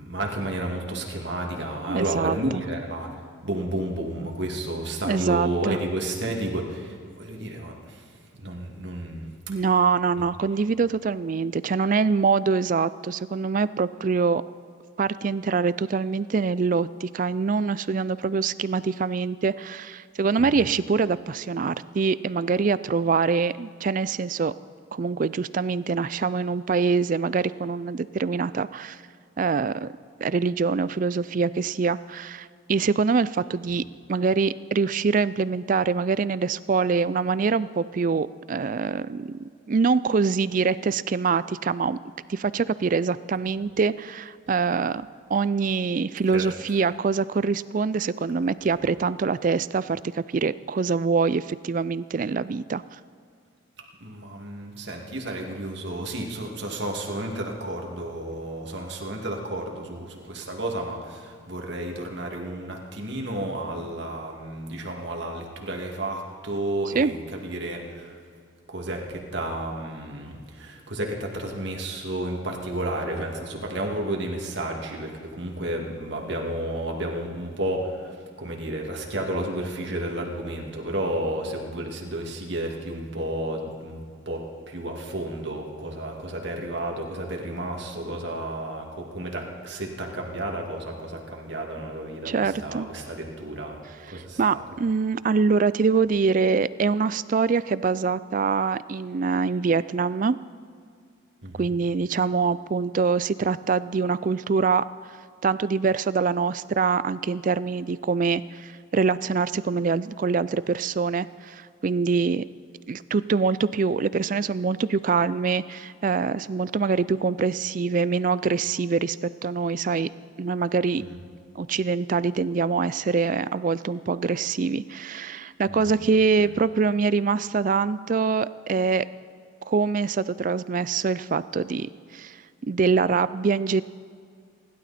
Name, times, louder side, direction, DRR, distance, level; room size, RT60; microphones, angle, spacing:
voice 1, 0.0-3.1 3.4-9.3 20.4-20.6 46.3-46.5 54.0-68.2 68.7-84.0 84.3-93.8 94.1-94.6 101.4-101.7 121.0-121.2 125.7-126.0 126.4-126.5, right 1 dB, 55° right, 1 dB, 2.3 m, -32 dB
voice 2, 1.9-2.4 5.0-5.8 9.5-14.4 15.0-24.5 24.9-29.0 29.4-29.9 30.2-33.8 34.1-42.0 42.3-52.8 66.9-67.1 92.3-92.9 94.4-100.4 101.6-104.8 105.4-112.4 112.9-119.2 119.4-120.1 120.4-121.0 121.6-129.1 129.7-132.4 132.7-133.8, right 5 dB, 40° right, 17 dB, 0.3 m, -24 dB
27.5 x 12.0 x 4.3 m, 2.2 s
head